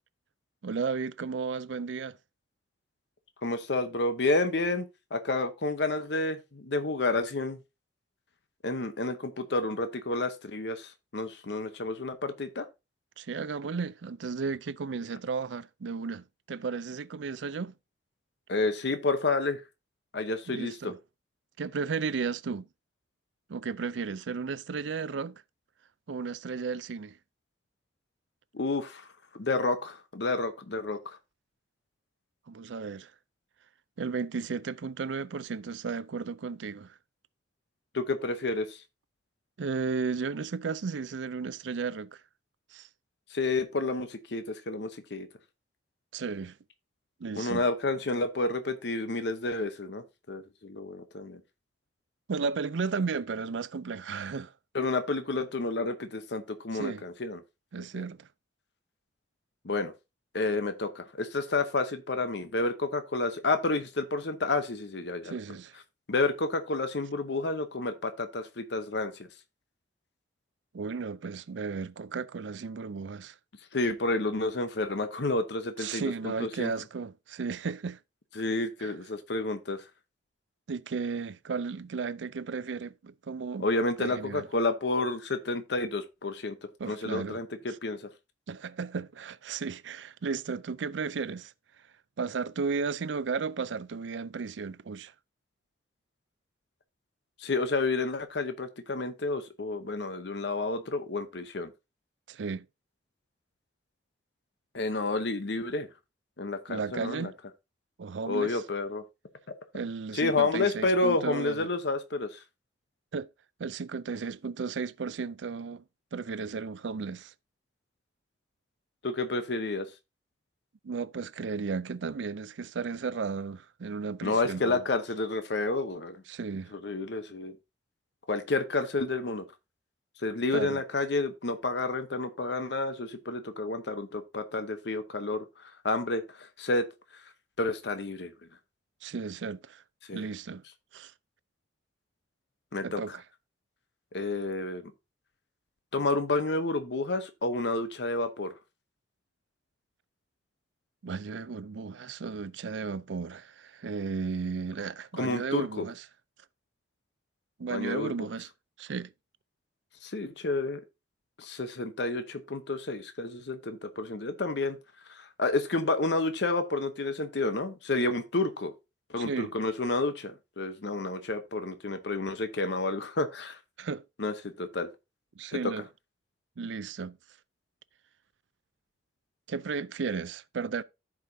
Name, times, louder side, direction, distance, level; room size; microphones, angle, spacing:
voice 1, 0.6-2.2 13.2-17.7 20.5-21.0 21.6-22.7 23.5-25.4 26.1-27.2 32.5-33.1 34.0-36.9 39.6-42.1 42.7-42.9 46.1-46.6 47.2-47.6 52.3-54.5 56.7-57.1 57.7-58.3 65.2-65.8 70.7-73.3 75.8-78.0 78.8-78.9 80.7-83.7 84.0-84.5 86.8-87.4 87.7-87.8 88.5-91.5 92.2-95.1 102.3-102.7 106.7-107.3 108.0-108.6 109.7-111.7 113.1-113.3 113.6-115.8 116.1-117.3 120.8-124.8 126.3-126.7 130.5-130.8 139.0-139.8 140.1-140.6 140.9-141.1 142.8-143.2 151.0-156.0 157.6-158.5 158.8-159.1 169.2-169.5 173.8-174.0 175.4-175.8 176.6-177.2 179.5-180.8, right 5 dB, 80° right, 0.5 m, -34 dB
voice 2, 3.4-7.6 8.6-12.6 18.5-19.6 20.1-20.8 28.5-31.2 37.9-38.8 43.3-45.3 47.3-51.4 54.7-57.4 57.9-58.0 59.6-59.9 60.3-65.3 66.1-69.1 73.7-76.7 78.4-79.8 83.6-86.6 86.8-88.1 97.4-101.7 104.7-105.9 106.4-107.3 108.3-109.0 110.1-112.4 119.0-119.9 124.2-126.2 126.7-127.5 128.3-129.5 130.2-136.9 137.1-137.2 137.6-138.3 140.1-140.2 142.7-143.1 144.1-144.9 145.9-148.5 155.2-155.8 157.7-158.1 160.0-160.8 161.4-164.8 165.1-168.7 169.1-173.6 174.2-174.9 175.5-175.7, left 2 dB, 65° left, 0.8 m, -30 dB
14.5 x 4.9 x 2.7 m
head